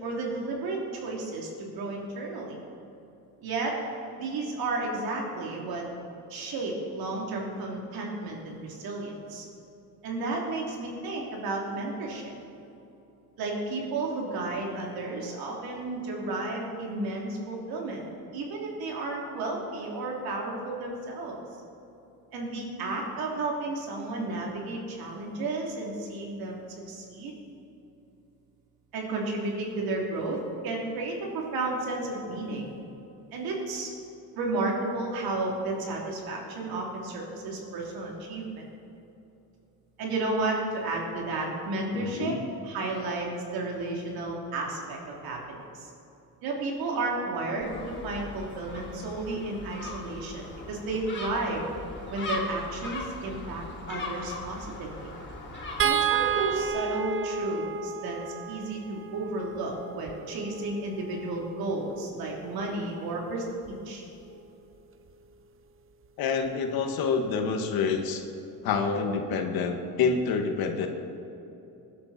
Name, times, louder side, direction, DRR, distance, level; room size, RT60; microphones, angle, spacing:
voice 1, 0.0-2.6 3.4-3.8 4.2-5.8 6.3-9.4 10.0-12.3 13.4-18.0 18.3-21.3 22.3-26.6 26.9-27.3 28.9-30.4 30.6-32.7 33.3-33.9 34.3-38.6 40.0-42.3 42.6-45.9 46.4-51.6 52.1-55.1 55.8-58.2 58.5-64.0, right 2 dB, 80° right, -1 dB, 3.4 m, -32 dB
voice 2, 41.9-42.4 66.2-68.2 68.6-70.9, left 5 dB, 80° left, 4 dB, 1.7 m, -27 dB
Gull seagull, 47.6-56.7, left 2 dB, 30° left, 3.2 m, -39 dB
sound 1, 55.8-62.1 63.6-63.8 64.2-64.3, right 7 dB, 35° right, 0.6 m, -31 dB
20.5 x 11.5 x 4.4 m, 2.9 s
cardioid pair, 100°, 36 cm